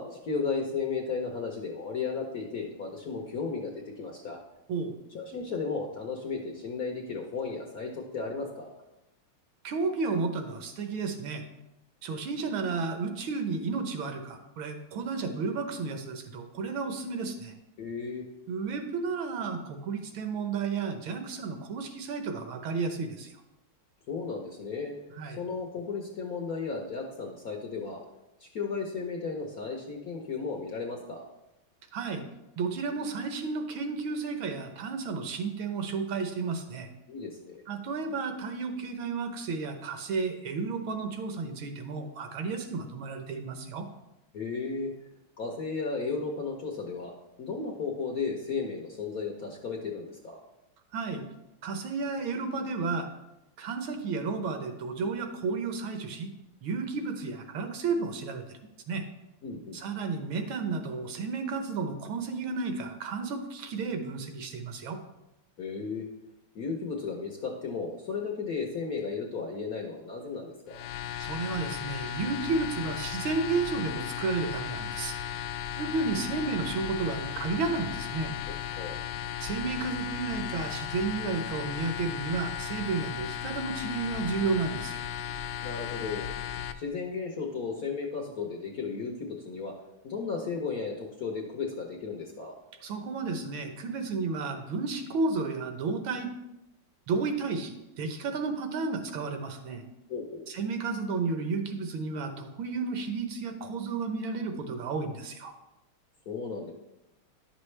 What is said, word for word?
地球外生命体の話で盛り上がっていて、私も興味が出てきました。うん、初心者でも楽しめて信頼できる本やサイトってありますか？興味を持ったのは素敵ですね。初心者なら宇宙に命はあるか。これ、講談社ブルーバックスのやつですけど、これがおすすめですね。へえ。ウェブなら国立天文台や ジャクサ の公式サイトがわかりやすいですよ。そうなんですね。はい。その国立天文台や ジャクサ のサイトでは、地球外生命体の最新研究も見られますか？はい。どちらも最新の研究成果や探査の進展を紹介していますね。いいですね。例えば、太陽系外惑星や火星、エウロパの調査についても分かりやすくまとめられていますよ。へえ。火星やエウロパの調査では、どんな方法で生命の存在を確かめているんですか？はい。火星やエウロパでは、探査機やローバーで土壌や氷を採取し、有機物や化学成分を調べているんですね。うんうん。さらにメタンなど生命活動の痕跡がないか観測機器で分析していますよ。へえ。有機物が見つかっても、それだけで生命がいるとは言えないのはなぜなんですか？それはですね、有機物は自然現象でも作られるためなんです。特に生命の証拠とは限らないんですね。生命家族由来か自然由来かを見分けるには、成分や出来方の違いが重要なんです。なるほど。自然現象と生命活動でできる有機物には、どんな成分や特徴で区別ができるんですか？そこはですね、区別には分子構造や動体、同位対比、出来方のパターンが使われますね。ほうほう。生命活動による有機物には特有の比率や構造が見られることが多いんですよ。そうなんです。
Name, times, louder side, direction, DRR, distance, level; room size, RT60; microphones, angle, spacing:
voice 1, 0.0-4.4 5.1-8.7 17.8-18.2 24.1-24.9 25.4-28.0 28.4-31.2 37.1-37.6 44.3-44.9 45.4-47.1 47.4-50.4 59.4-59.8 65.6-66.1 66.5-70.8 78.8-79.0 85.6-86.3 86.7-89.7 90.0-92.5 100.1-100.5 106.3-106.7, left 4 dB, 60° left, 1 dB, 1.0 m, -34 dB
voice 2, 9.6-11.5 12.0-17.5 18.5-23.3 25.2-25.4 31.9-32.2 32.6-36.9 37.7-43.9 50.9-51.2 51.6-53.1 53.6-56.3 56.6-58.6 58.9-59.0 59.7-65.0 71.2-75.2 75.8-78.3 79.4-85.0 92.8-96.3 97.1-99.8 100.5-105.5, right 4 dB, 70° right, 6 dB, 1.5 m, -32 dB
sound 1, 70.7-86.7, left 10 dB, 85° left, 0.9 m, -36 dB
10.5 x 6.2 x 3.2 m, 0.93 s
omnidirectional pair, 2.4 m